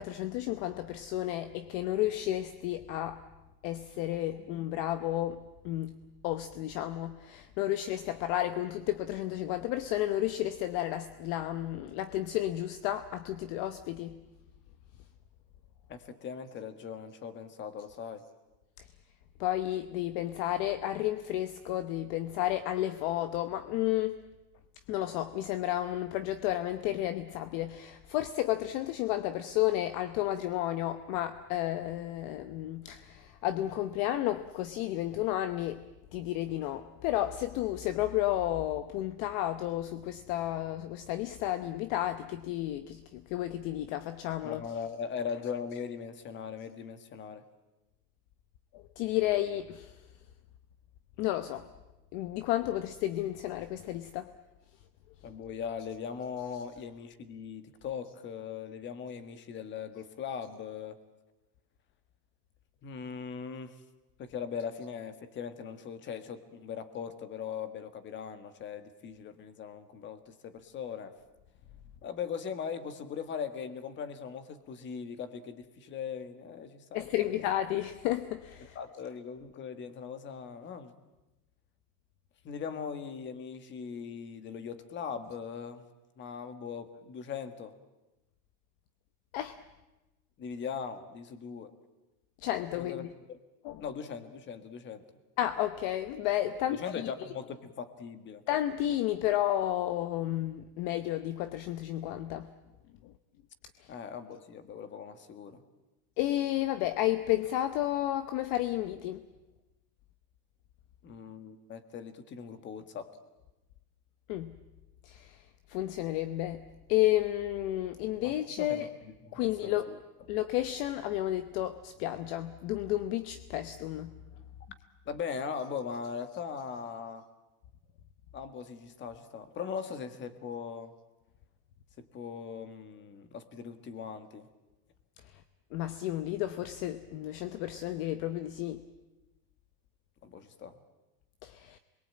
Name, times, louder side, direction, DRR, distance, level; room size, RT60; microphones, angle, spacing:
voice 1, 0.0-3.2 3.6-6.0 6.2-14.2 19.4-24.2 24.9-35.8 36.1-44.7 48.7-49.9 51.2-51.7 52.1-54.3 76.9-78.8 89.3-89.6 92.4-93.1 93.6-93.8 95.4-97.1 98.5-102.5 103.0-103.1 103.8-103.9 106.2-109.2 114.3-114.6 115.0-115.4 115.7-118.9 119.3-119.9 120.3-124.2 135.7-138.8 141.4-141.8, left 14 dB, 45° left, 11 dB, 0.9 m, -32 dB
voice 2, 15.9-18.3 44.4-47.4 55.2-61.0 62.8-63.7 64.2-71.1 72.0-77.3 78.7-80.9 82.4-85.8 86.2-87.7 90.4-91.7 92.7-93.1 93.8-95.1 96.7-98.4 103.9-105.6 111.0-113.1 118.2-120.0 125.0-127.2 128.3-130.9 132.0-134.5 140.2-140.8, left 7 dB, 25° left, 10 dB, 1.7 m, -40 dB
28.0 x 22.0 x 8.7 m, 1.0 s
supercardioid pair, 170°, 46 cm